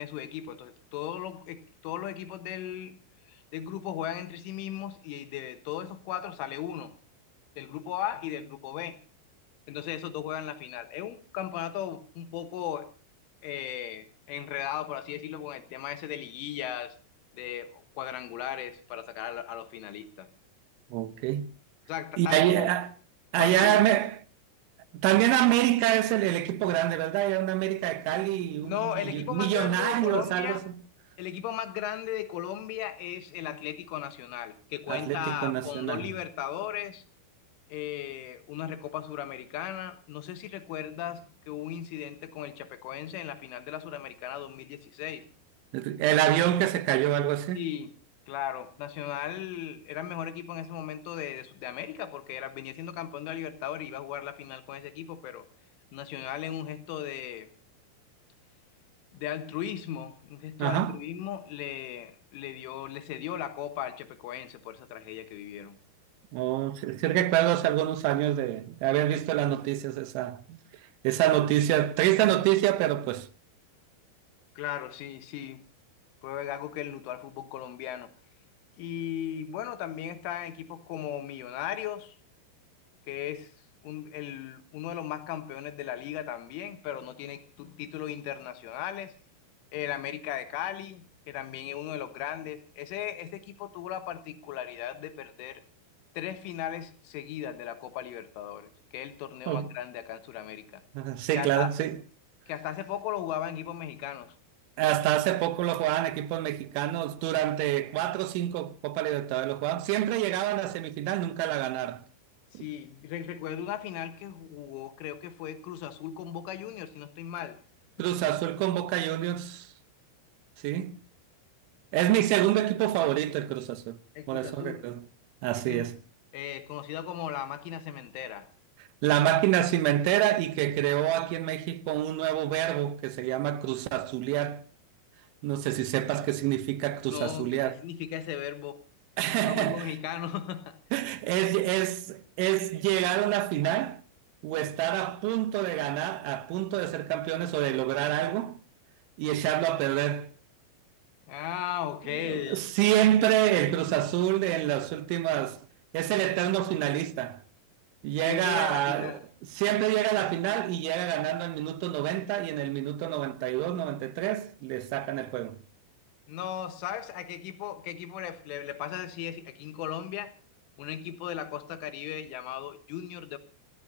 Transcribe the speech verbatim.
en sus equipos. Entonces, todos los, todos los equipos del, del grupo juegan entre sí mismos y de todos esos cuatro sale uno, del grupo A y del grupo B. Entonces esos dos juegan la final. Es un campeonato un poco eh, enredado, por así decirlo, con el tema ese de liguillas, de cuadrangulares para sacar a, a los finalistas. Ok. Exacto. Y allá, allá me, también América es el, el equipo grande, ¿verdad? Hay una América de Cali, un, no, el equipo Millonarios, algo así. El equipo más grande de Colombia es el Atlético Nacional, que cuenta Nacional. con dos Libertadores, eh, una Recopa Suramericana. No sé si recuerdas que hubo un incidente con el Chapecoense en la final de la Suramericana dos mil dieciséis. El avión que se cayó, algo así. Sí, claro. Nacional era el mejor equipo en ese momento de, de, de América, porque era, venía siendo campeón de la Libertadores y iba a jugar la final con ese equipo, pero Nacional en un gesto de... de altruismo, un gesto Ajá. de altruismo le, le dio, le cedió la copa al Chapecoense por esa tragedia que vivieron. Oh, sí, sí recuerdo hace algunos años de, de haber visto las noticias, esa, esa noticia, triste noticia, pero pues... Claro, sí, sí, fue algo que enlutó al fútbol colombiano. Y bueno, también están equipos como Millonarios, que es Un, el, uno de los más campeones de la liga también, pero no tiene títulos internacionales. El América de Cali, que también es uno de los grandes. Ese, ese equipo tuvo la particularidad de perder tres finales seguidas de la Copa Libertadores, que es el torneo oh. más grande acá en Sudamérica. Sí, que claro, hasta, sí. Que hasta hace poco lo jugaban equipos mexicanos. Hasta hace poco lo jugaban equipos mexicanos. Durante cuatro o cinco Copa Libertadores lo jugaban. Siempre llegaban a la semifinal, nunca la ganaron. Sí, recuerdo una final que jugó, creo que fue Cruz Azul con Boca Juniors, si no estoy mal. Cruz Azul con Boca Juniors, sí. Es mi segundo equipo favorito, el Cruz Azul. El Por Cruz eso Azul. recuerdo. Así es. Eh, conocido como la máquina cementera. La máquina cementera, y que creó aquí en México un nuevo verbo que se llama cruzazulear. No sé si sepas qué significa cruzazulear. No, ¿qué significa ese verbo? mexicano. es, es, es llegar a una final o estar a punto de ganar, a punto de ser campeones o de lograr algo y echarlo a perder. Ah, ok. Siempre el Cruz Azul en las últimas es el eterno finalista. Llega a, siempre llega a la final y llega ganando en el minuto noventa y en el minuto noventa y dos, noventa y tres le sacan el juego. No, ¿sabes a qué equipo, qué equipo le, le, le pasa así aquí en Colombia? Un equipo de la costa caribe llamado Junior de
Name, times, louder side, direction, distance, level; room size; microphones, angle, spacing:
voice 1, 0.0-3.0 3.3-7.0 7.6-9.0 9.7-12.9 13.4-17.0 17.3-20.3 21.9-22.7 23.4-23.8 28.6-30.7 31.2-37.0 37.7-45.3 47.6-47.9 48.3-55.5 55.9-57.5 59.1-65.8 71.3-71.4 74.6-75.6 76.2-78.1 78.8-82.2 83.1-83.5 83.8-89.1 89.7-95.6 96.2-100.8 101.3-101.7 102.5-104.4 112.5-117.6 124.2-124.9 125.5-125.9 126.3-128.5 137.1-138.8 139.2-140.8 151.3-152.6 158.3-159.2 166.3-170.4 170.8-173.4, left 11 dB, 80° left, 3.8 m, -37 dB
voice 2, 20.9-21.5 22.2-22.9 23.3-24.2 24.9-30.8 34.9-36.1 45.7-47.7 60.6-61.0 66.3-70.6 71.0-73.3 99.5-99.7 100.9-102.0 104.8-112.0 112.5-112.6 118.0-119.7 120.6-121.0 121.9-124.0 124.3-125.1 125.4-126.0 129.0-134.6 135.4-137.8 139.2-139.9 140.9-144.0 144.4-148.6 149.2-150.3 152.3-155.6 155.9-157.4 158.0-159.2 159.5-165.6, right 13 dB, 80° right, 3.2 m, -27 dB
28.0 x 17.0 x 2.7 m
omnidirectional pair, 5.5 m